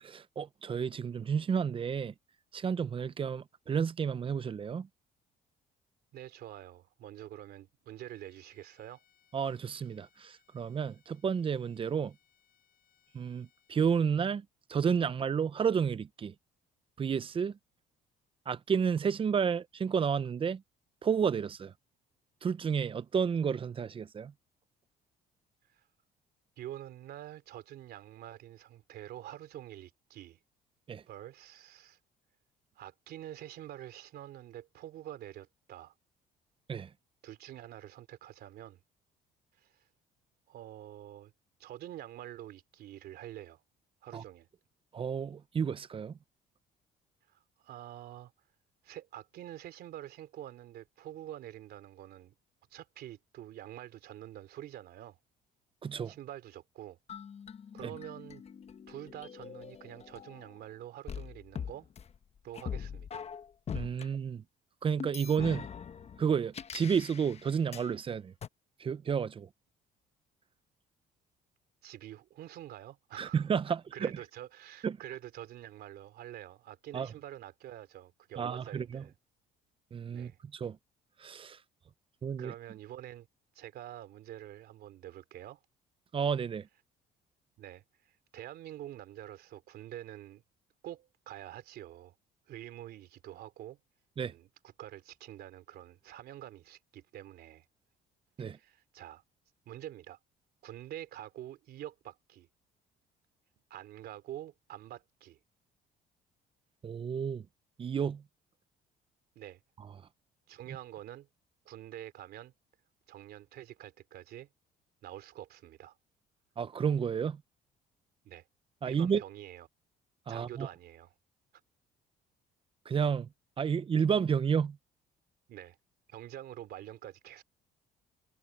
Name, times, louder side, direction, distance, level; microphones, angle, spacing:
voice 1, 0.0-2.1 2.5-4.9 9.3-12.1 13.1-14.4 14.7-16.3 17.0-17.6 18.5-20.6 21.0-21.7 22.4-24.3 30.9-31.0 36.7-36.9 44.1-44.2 44.9-46.2 55.8-56.1 57.8-57.9 63.7-64.4 64.8-65.7 66.2-68.3 68.8-69.5 73.2-74.2 74.8-75.0 76.9-77.1 78.4-79.0 79.9-80.8 81.2-81.6 82.2-82.5 86.1-86.7 94.2-94.3 98.4-98.6 106.8-107.5 107.8-108.2 116.6-117.4 118.8-119.2 120.3-120.7 122.9-123.3 123.6-124.8, right 7 dB, 30° right, 0.7 m, -31 dB
voice 2, 6.1-9.0 25.7-25.8 26.6-30.4 31.1-32.0 32.7-35.9 37.2-38.8 39.6-39.8 40.5-41.3 41.6-43.6 44.0-44.5 47.3-48.3 48.8-52.3 52.7-55.2 56.0-57.0 57.7-58.4 58.9-61.9 62.4-63.2 64.0-64.1 71.8-79.1 80.1-80.4 82.4-83.3 83.5-85.6 87.6-90.4 90.8-92.1 92.5-93.8 94.2-97.6 98.4-99.2 99.6-100.2 100.6-102.5 103.7-105.4 109.3-109.6 110.5-111.3 111.6-112.5 113.1-114.5 115.0-116.0 118.2-118.5 118.8-119.7 120.3-121.1 125.5-125.8 126.1-127.4, right 12 dB, 70° right, 3.1 m, -47 dB
sound 1, 8.0-14.2, left 10 dB, 55° left, 5.6 m, -72 dB
sound 2, 57.1-60.6 61.1-64.1 65.0-67.9 68.4-68.5, left 7 dB, 40° left, 1.1 m, -43 dB
cardioid pair, 110°, 17 cm